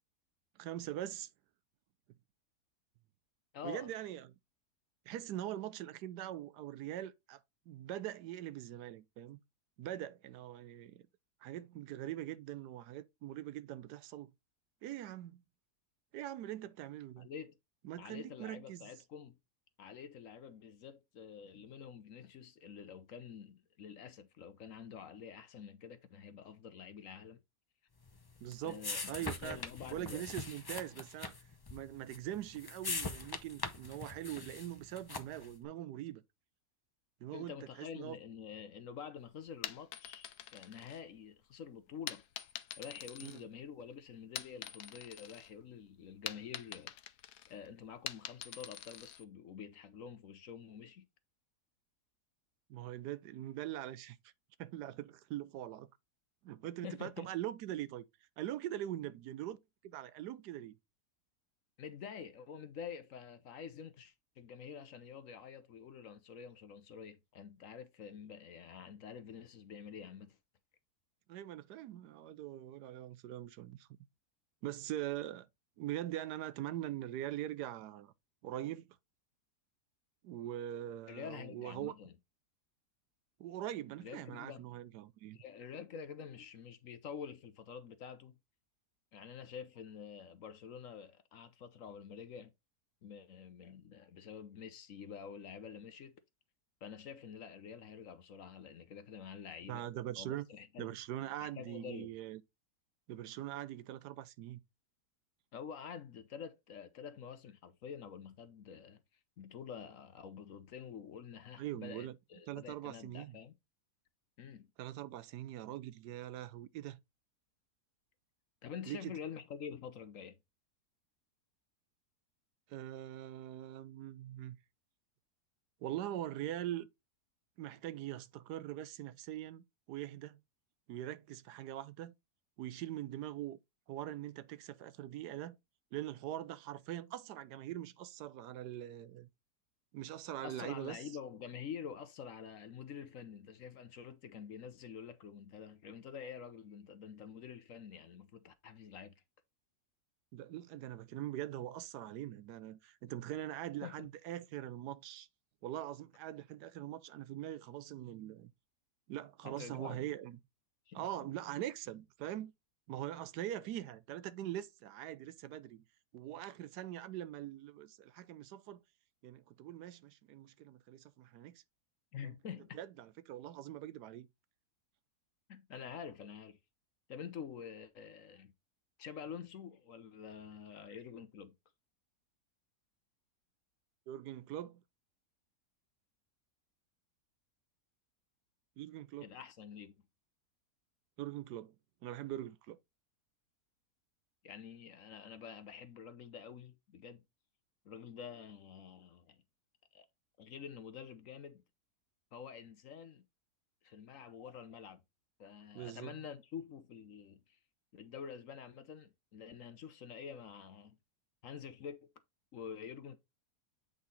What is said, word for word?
خمسة بس. بجد اه. يعني تحس ان هو الماتش الاخير ده او او الريال بدأ يقلب الزمالك، فاهم؟ بدأ يعني هو يعني حاجات غريبة جدا وحاجات مريبة جدا بتحصل. ايه يا عم، ايه يا عم اللي انت بتعمله ده؟ عقلية ما عقلية تخليك اللعيبة مركز. بتاعتكم، عقلية اللعيبة بالذات آه، اللي منهم فينيسيوس، اللي لو كان للأسف لو كان عنده عقلية أحسن من كده كان هيبقى أفضل لاعبي العالم. بالظبط آه، ايوه فعلا. فعلا بقول لك وبعد. فينيسيوس ممتاز، بس انا ما, ما تجزمش قوي ان ممكن ان هو حلو، لانه بسبب دماغه دماغه مريبة. دماغه أنت انت تحس ان متخيل هو إن إنه بعد ما خسر الماتش نهائي، خسر بطولة، رايح يقول مم. للجماهير ولابس الميدالية الفضية، رايح يقول لل- للجماهير آه، انتوا معاكم خمسة دوري ابطال بس، وبي- وبيضحك لهم في وشهم ومشي. ما هو ده المدل على شيء دل على تخلفه على العقل. وانت بتبقى طب قال لهم كده ليه؟ طيب قال لهم كده ليه والنبي؟ يعني رد كده علي، قال لهم كده ليه؟ متضايق، هو متضايق ف... فعايز ينقش الجماهير عشان يقعد يعيط ويقول العنصرية مش العنصرية. انت عارف يعني انت عارف فينيسيوس بيعمل ايه عامة. ايوه ما انا فاهم، يقعدوا يقولوا عليها عنصريه مش عنصريه. بس آه، بجد يعني انا اتمنى ان الريال يرجع قريب و... الريال هيرجع وهو عامة. قريب، انا الريال فاهم، انا عارف ان كده هو هيرجع قريب. الريال كده كده مش مش بيطول في الفترات بتاعته. يعني انا شايف ان برشلونة قعد فترة اول ما رجع م- من بسبب ميسي بقى واللعيبة اللي مشيت. فانا شايف ان لا، الريال هيرجع بسرعة لان كده كده معاه ده اللعيبة. ده هو برشلونه، بس ده محتاج برشلونه قعد محتاج مدرب. يجي ده برشلونه قعد يجي ثلاث اربع سنين. هو قعد تلات تلات مواسم حرفيا أول ما خد بطولة أو بطولتين، وقلنا ها ايوه بقول لك بدأت ثلاث بدأت اربع تندع، سنين. فاهم؟ مم. ثلاث اربع سنين يا راجل، يا لهوي ايه ده؟ طب أنت ليه شايف كده؟ الريال محتاج إيه الفترة الجاية؟ أم... والله هو الريال محتاج يستقر بس نفسيا ويهدى ويركز في حاجة واحدة، ويشيل من دماغه حوار ان انت بتكسب في اخر دقيقة ده. لان الحوار ده حرفيا اثر على الجماهير، مش اثر على ال... مش اثر على أثر على اللعيبة اللعيبة بس. والجماهير وأثر على المدير الفني. أنت شايف أنشيلوتي كان بينزل يقول لك ريمونتادا ريمونتادا إيه يا راجل؟ ده أنت ده أنت المدير الفني، يعني المفروض تحفز لعيبتك. ده لا، ده انا بكلم بجد، هو اثر علينا. ده انا، انت متخيل انا قاعد لحد اخر الماتش؟ والله العظيم قاعد لحد اخر الماتش انا في دماغي خلاص ان ال... لا خلاص هو هترجعوا. هي. اه لا هنكسب، فاهم؟ ما هو اصل هي فيها ثلاثة اتنين لسه عادي، لسه بدري، واخر ثانيه قبل ما ال- الحكم يصفر. يعني كنت بقول ماشي ماشي، ايه المشكله ما تخليه يصفر، ما احنا هنكسب. فاهم؟ ده بجد على فكره والله العظيم ما بكذب عليه. أنا عارف أنا عارف. طب أنتوا آه، تشابي ألونسو ولا يورجن كلوب؟ يورجن كلوب. يورجن كلوب. الأحسن ليكم؟ يورجن كلوب، انا بحب يورجن كلوب. يعني انا انا ب- بحب الراجل ده قوي بجد. الراجل ده آه، غير انه مدرب جامد، فهو انسان في الملعب وبره الملعب. بالظبط. فاتمنى نشوفه في ال- في الدوري الاسباني عامه، لان هنشوف ثنائيه مع هانز فليك ويورجن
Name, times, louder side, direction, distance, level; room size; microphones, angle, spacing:
voice 1, 0.6-1.3 3.6-4.3 5.1-7.4 7.7-9.4 9.8-11.0 11.4-14.3 14.8-15.4 16.1-17.3 17.8-18.8 28.4-29.6 29.9-31.3 31.7-36.2 37.2-38.2 43.2-43.4 52.7-54.2 54.6-55.9 56.4-58.0 58.4-59.6 59.8-60.7 71.3-73.9 74.6-75.5 75.8-78.1 78.4-78.9 80.2-81.9 83.4-85.4 99.7-100.5 100.8-102.4 103.1-104.6 111.6-112.2 112.5-113.4 114.8-117.0 118.9-119.1 122.7-124.6 125.8-126.9 127.6-130.4 130.9-132.1 132.6-133.6 133.9-135.6 135.9-139.3 139.9-141.0 150.3-155.3 155.6-158.5 159.1-160.4 160.9-162.5 162.9-165.8 166.1-168.8 169.2-171.6 172.2-172.4 172.7-174.3 184.1-184.8 188.8-189.3 191.2-191.8 192.0-192.8 205.7-206.1, right 13 dB, 85° right, 1.2 m, -42 dB
voice 2, 3.5-3.9 17.2-17.6 18.0-19.4 19.8-27.4 28.6-30.3 37.3-42.2 42.8-46.9 47.5-51.0 56.8-57.3 61.8-70.4 81.1-82.1 84.0-84.6 85.3-88.4 89.1-92.5 93.0-96.2 96.8-99.8 100.2-100.9 101.4-102.1 105.5-109.0 109.4-113.5 114.4-114.7 118.6-120.4 140.4-149.1 153.8-154.1 159.4-160.0 160.9-161.0 172.1-172.8 175.5-176.6 177.1-178.5 179.0-181.5 189.2-190.0 194.4-197.2 197.8-199.4 199.9-200.0 200.4-201.6 202.3-203.2 203.8-205.0 205.4-207.6 207.9-211.0 211.4-212.1 212.5-213.2, left 7 dB, 60° left, 1.0 m, -48 dB
sound 1, 28.1-35.5, left 3 dB, 40° left, 0.3 m, -43 dB
sound 2, 39.5-41.4 42.1-43.8 44.2-45.5 45.8-49.2, left 11 dB, 85° left, 1.2 m, -45 dB
8.1 x 3.8 x 3.9 m
omnidirectional pair, 1.7 m